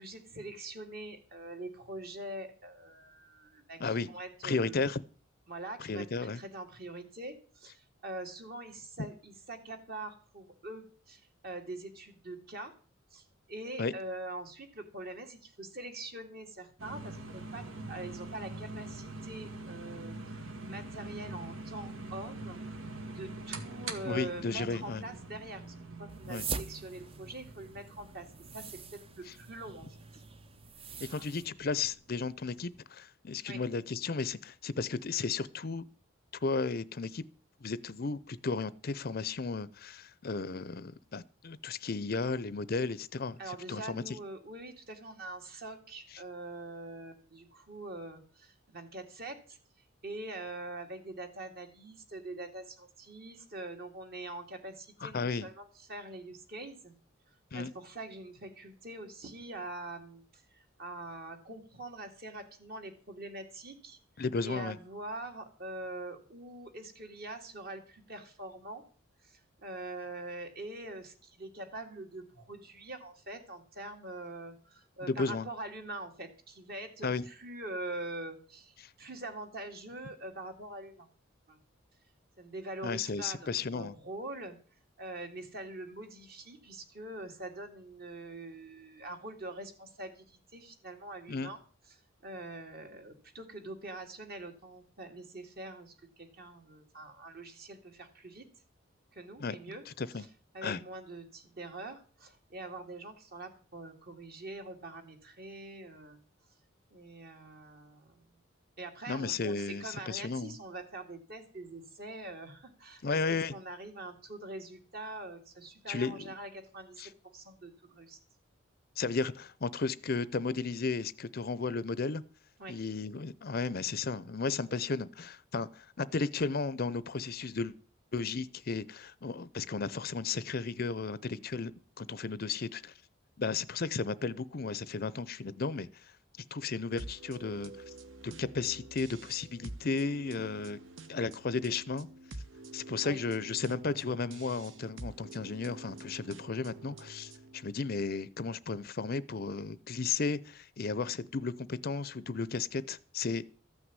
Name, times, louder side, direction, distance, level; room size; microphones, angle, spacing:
voice 1, 0.0-4.7 5.5-12.7 13.1-22.6 23.1-25.6 26.0-30.2 31.1-31.3 33.5-33.6 43.4-49.6 50.0-56.9 57.5-60.2 60.5-64.0 64.4-68.8 69.2-81.1 81.5-81.6 82.4-84.6 85.0-91.6 92.2-98.5 99.1-99.8 100.2-100.3 100.5-106.2 106.9-108.3 108.8-118.2 122.6-122.7 143.0-143.2, right 2 dB, 50° right, 2.4 m, -44 dB
voice 2, 4.4-5.0 5.8-6.4 13.8-13.9 24.0-25.0 26.2-26.4 29.3-29.4 31.0-35.8 36.4-37.2 37.6-44.2 55.0-55.5 57.5-57.7 64.2-64.8 75.1-75.5 77.0-77.3 78.8-78.9 82.8-83.9 91.3-91.5 99.4-99.6 99.9-100.2 100.6-100.8 109.1-110.5 113.0-113.5 115.9-116.3 117.0-117.1 119.0-122.2 122.7-127.7 128.1-131.7 132.0-132.9 133.4-136.1 136.5-137.7 138.2-140.8 141.1-142.1 142.7-153.4, left 4 dB, 50° left, 0.6 m, -34 dB
sound 1, 16.8-32.8, right 2 dB, 80° right, 1.8 m, -45 dB
sound 2, 26.1-31.5, right 5 dB, 30° right, 0.6 m, -44 dB
sound 3, 137.0-147.6, right 2 dB, 65° right, 1.1 m, -48 dB
14.5 x 6.1 x 9.6 m
head